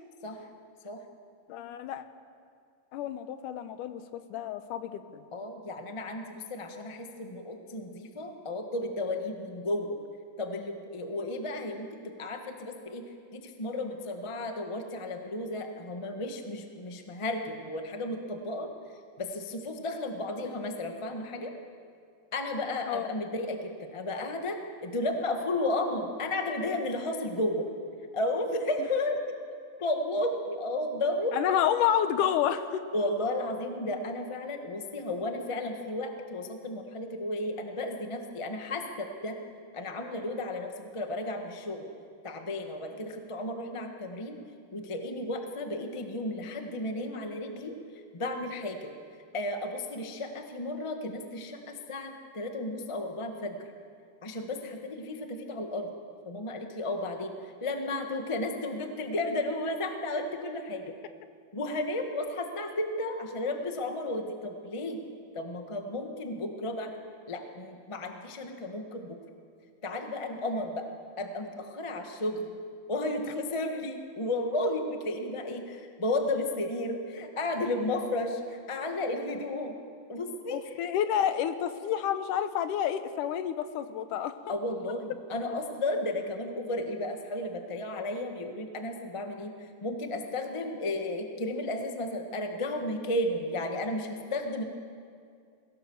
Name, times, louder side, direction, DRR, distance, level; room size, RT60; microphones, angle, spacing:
voice 1, 1.5-2.1 2.9-5.2 22.9-23.1 28.8-28.9 31.3-32.8 80.5-84.3, left 9 dB, 85° left, 11 dB, 2.4 m, -29 dB
voice 2, 5.3-10.0 10.4-13.0 13.3-18.7 19.2-21.5 22.3-27.7 28.1-29.2 29.8-31.4 32.9-39.4 39.7-41.9 42.2-44.3 44.7-47.8 48.1-48.9 49.3-53.6 54.2-55.9 56.2-60.9 61.5-65.0 65.3-66.9 67.3-69.2 69.8-70.8 71.2-72.5 72.9-79.8 80.1-80.6 84.5-94.6, left 1 dB, 45° left, 4 dB, 0.4 m, -33 dB
22.0 x 17.5 x 7.2 m, 2.3 s
omnidirectional pair, 3.6 m